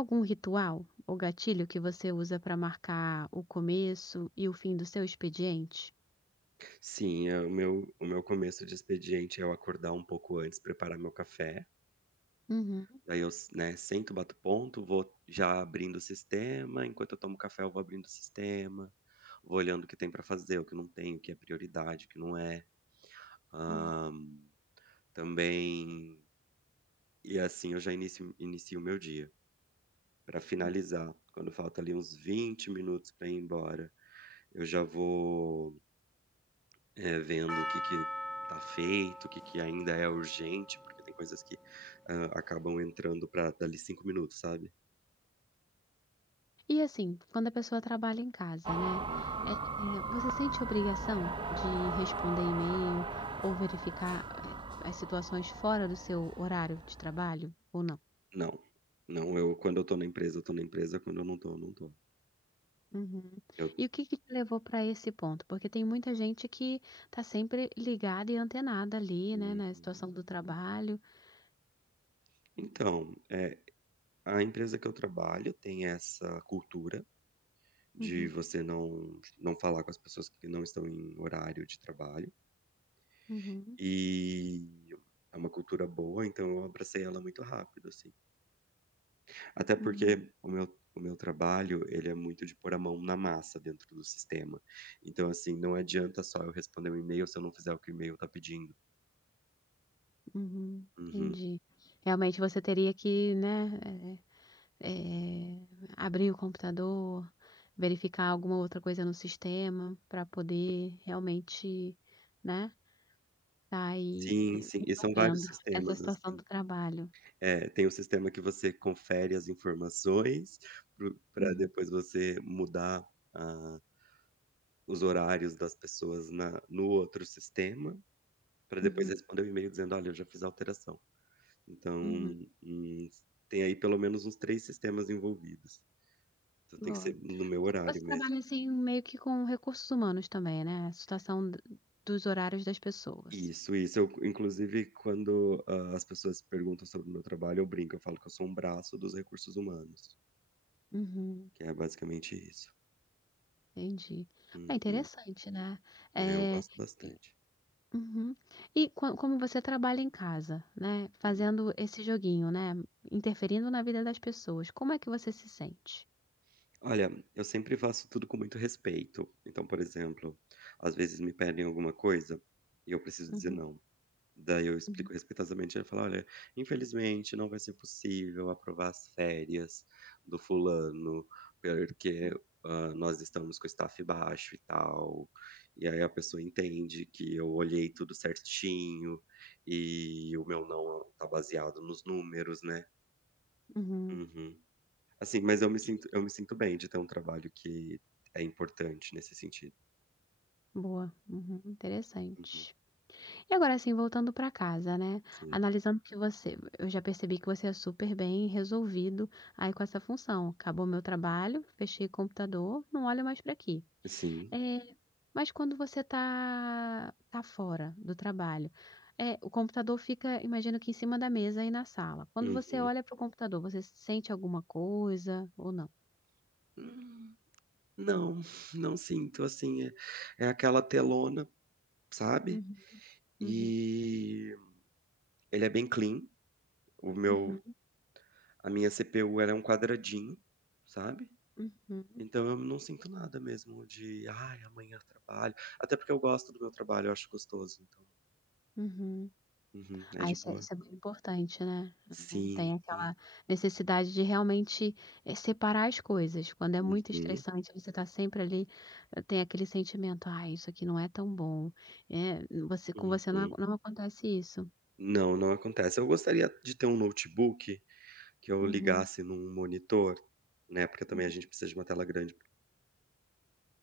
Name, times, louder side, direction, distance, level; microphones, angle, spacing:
voice 1, 0.0-5.9 12.5-13.0 23.7-23.9 46.7-54.6 54.8-58.0 62.9-71.4 78.0-78.3 83.3-83.8 89.8-90.2 100.3-100.9 101.1-101.6 102.1-111.9 112.4-112.7 113.7-114.7 115.1-115.5 115.7-117.1 121.4-121.7 128.8-129.1 132.0-132.3 136.8-137.1 137.9-141.8 142.1-143.4 150.9-151.5 153.8-156.6 157.0-157.2 157.9-166.0 173.3-173.6 174.9-175.1 182.2-182.3 193.7-194.2 200.7-202.7 203.1-214.9 215.3-225.9 232.5-232.7 233.4-233.7 237.3-237.6 241.6-242.2 248.8-249.3 250.0-251.9 252.3-264.7 268.6-269.0 271.1-271.2, left 1 dB, 20° left, 2.1 m, -35 dB
voice 2, 6.6-11.6 13.1-18.9 19.2-22.6 23.0-24.4 24.9-26.2 27.2-29.3 30.3-35.8 37.0-38.1 38.5-40.8 41.2-44.7 49.0-49.6 58.3-58.6 59.1-61.9 63.6-63.8 69.3-70.0 72.6-73.6 74.3-77.0 77.9-82.3 83.3-85.0 85.3-88.0 89.3-98.7 101.0-101.4 114.2-116.4 117.4-123.8 124.9-128.0 128.7-131.0 131.7-133.1 133.5-135.8 136.8-138.2 143.3-149.9 151.6-152.7 154.5-155.1 156.2-157.1 161.3-161.4 166.8-172.4 172.9-173.8 174.4-192.9 194.1-194.6 195.2-198.0 198.3-199.7 202.5-202.6 205.4-205.6 214.0-214.5 222.4-222.9 226.8-227.3 228.0-231.5 232.1-232.6 233.0-234.7 235.5-236.3 237.0-237.6 238.6-240.4 240.9-241.3 242.2-245.0 245.3-247.8 249.7-250.6 252.1-253.1 256.8-257.4 262.9-263.5 265.0-270.3 270.7-272.5, right 3 dB, 45° right, 0.7 m, -35 dB
Percussion, 37.5-41.8 42.5-42.6, equal, ahead, 0.8 m, -42 dB
sound 1, 48.6-57.3, right 4 dB, 25° right, 1.3 m, -38 dB
head